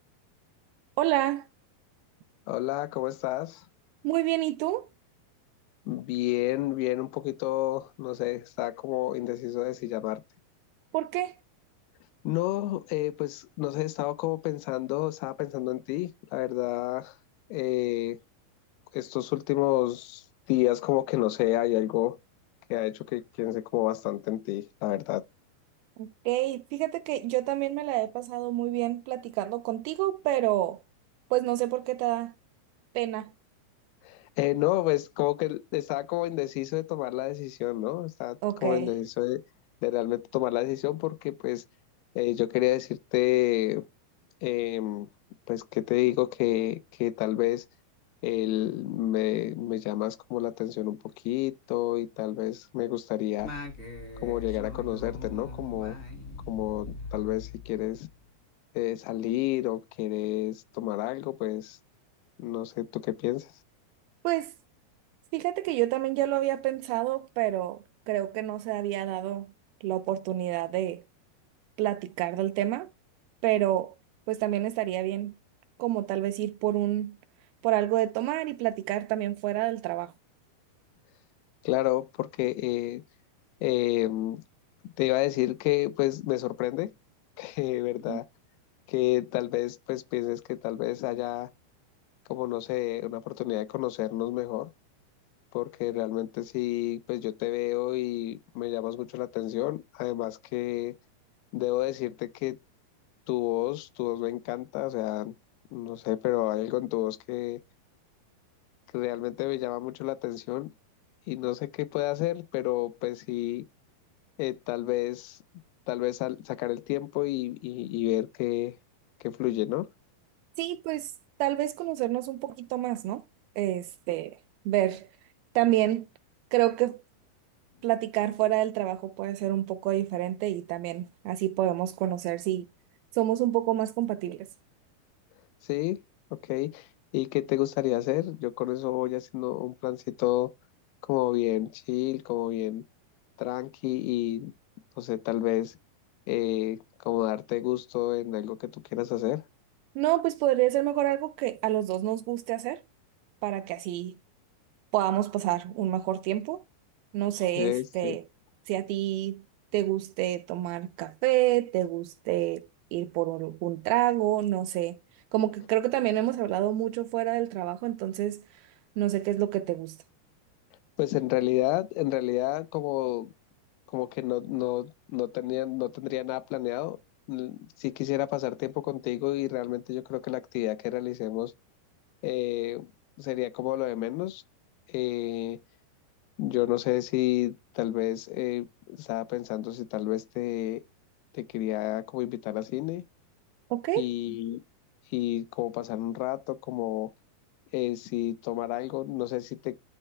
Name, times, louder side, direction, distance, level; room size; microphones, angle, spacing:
voice 1, 1.0-1.5 4.0-4.9 10.9-11.3 26.0-30.8 31.3-32.3 33.0-33.3 38.4-38.9 64.2-64.5 65.3-69.5 69.8-71.0 71.8-72.9 73.4-73.9 74.3-75.3 75.8-77.2 77.6-80.1 88.1-88.2 120.6-121.1 121.4-123.2 123.6-124.4 124.7-125.1 125.6-126.1 126.5-127.0 127.8-132.7 133.1-134.5 150.0-152.8 153.4-154.1 154.9-156.6 157.1-158.2 158.7-159.4 159.7-162.7 162.9-165.0 165.3-168.4 169.0-170.0 193.7-194.1, right 15 dB, 80° right, 2.4 m, -28 dB
voice 2, 2.5-3.6 5.9-10.2 12.3-17.1 17.5-18.2 18.9-20.2 20.5-22.2 22.7-25.2 34.1-39.4 39.8-41.6 42.2-43.8 44.4-45.1 45.5-47.6 48.2-51.0 51.3-53.5 54.2-56.0 56.5-58.1 58.8-61.8 62.4-63.5 81.7-83.0 83.6-84.4 84.8-86.9 87.4-88.3 88.9-91.5 92.3-94.7 95.5-100.9 101.5-102.6 103.3-105.3 105.7-107.6 108.9-110.7 111.3-113.6 114.4-115.4 115.9-118.8 119.2-119.9 135.7-136.0 136.3-136.9 137.1-140.5 141.1-142.8 143.4-144.5 145.0-145.7 146.3-149.4 157.6-158.2 171.0-173.3 173.9-177.0 177.3-181.5 182.2-182.9 183.2-184.4 184.9-185.6 186.4-190.8 191.3-193.0 194.0-194.6 195.1-197.1 197.7-199.8, left 17 dB, 85° left, 2.5 m, -29 dB
Singing, 53.4-58.2, left 4 dB, 45° left, 1.0 m, -40 dB
11.0 x 4.3 x 3.2 m
omnidirectional pair, 4.5 m